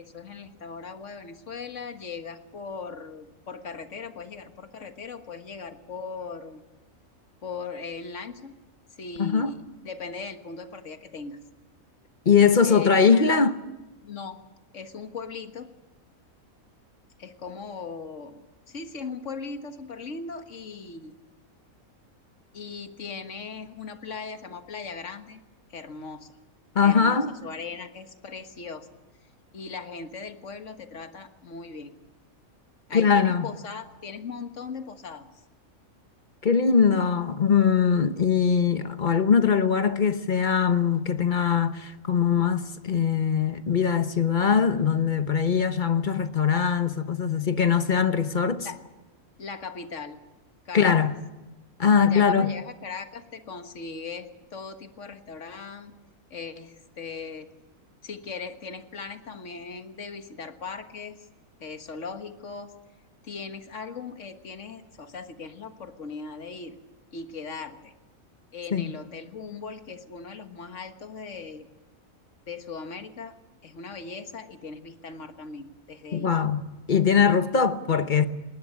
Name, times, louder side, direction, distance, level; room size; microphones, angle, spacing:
voice 1, 0.0-6.6 7.4-8.6 9.0-11.5 12.6-13.3 14.0-14.4 14.7-15.7 17.2-21.2 22.5-25.4 25.7-26.3 26.8-28.9 29.5-32.0 32.9-35.3 48.6-48.8 49.4-50.2 50.7-51.0 52.1-55.9 56.3-57.5 58.0-61.3 61.6-62.7 63.2-66.8 67.1-67.9 68.5-71.7 72.5-73.4 73.6-76.3, left 4 dB, 60° left, 1.8 m, -39 dB
voice 2, 9.2-9.5 12.3-13.5 26.7-27.3 32.9-33.5 36.4-48.7 50.7-51.1 51.8-52.5 68.7-68.9 76.1-78.2, left 6 dB, 40° left, 1.1 m, -21 dB
19.5 x 19.0 x 9.9 m
omnidirectional pair, 1.4 m